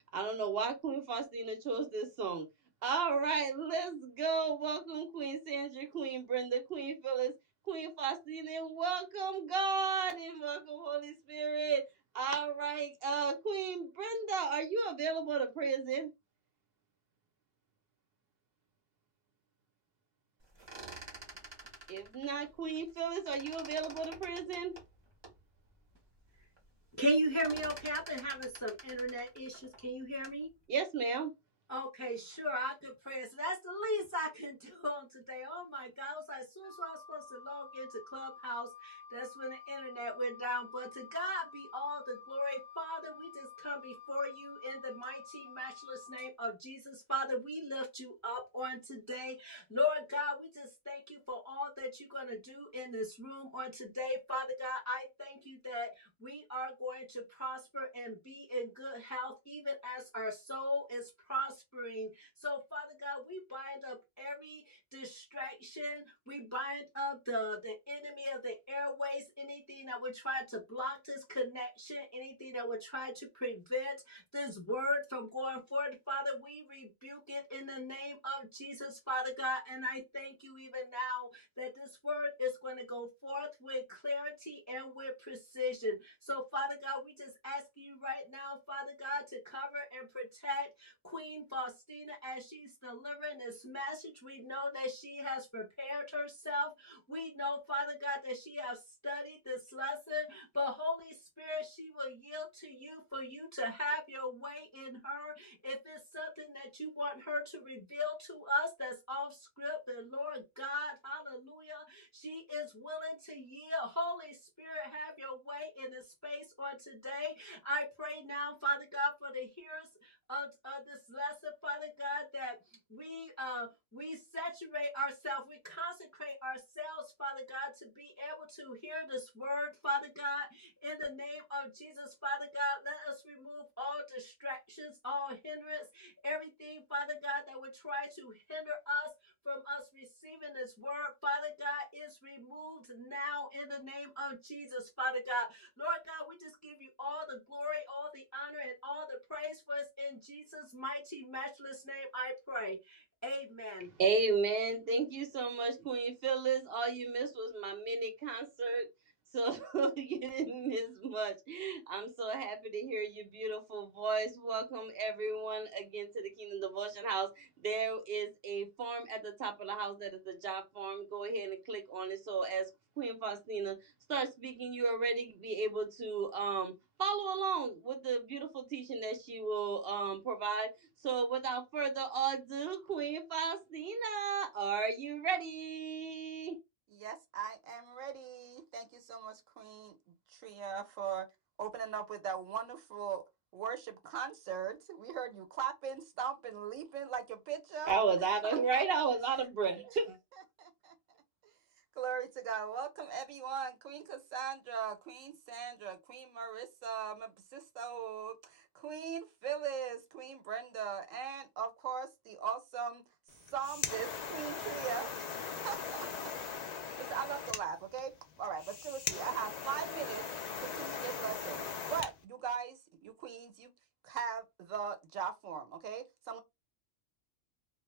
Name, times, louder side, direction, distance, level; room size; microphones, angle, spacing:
voice 1, 0.1-2.5 2.8-7.3 7.7-11.8 12.1-16.1 21.9-24.8 30.7-31.3 154.0-158.9 159.3-172.7 173.0-173.8 174.1-176.7 177.0-180.7 181.0-186.6 197.9-200.2, right 5 dB, 60° right, 0.7 m, -34 dB
sound 1, 20.4-23.0 23.3-25.4 25.9-26.0 26.3-26.7 26.9-30.5, right 3 dB, 30° right, 0.6 m, -49 dB
voice 2, 27.0-30.5 31.7-122.6 122.9-139.1 139.4-153.9, left 1 dB, 20° left, 0.5 m, -39 dB
Wind instrument woodwind instrument, 36.6-46.3, left 7 dB, 70° left, 0.8 m, -52 dB
voice 3, 186.9-191.3 191.6-193.2 193.5-198.0 198.7-198.8 199.9-200.0 200.6-200.9 202.0-213.0 213.5-216.1 216.5-216.6 217.0-218.1 218.4-220.3 220.6-223.7 224.0-226.4, right 8 dB, 85° right, 1.0 m, -40 dB
sound 2, 213.3-222.1, left 6 dB, 85° left, 0.3 m, -40 dB
2.4 x 2.1 x 3.1 m
omnidirectional pair, 1.3 m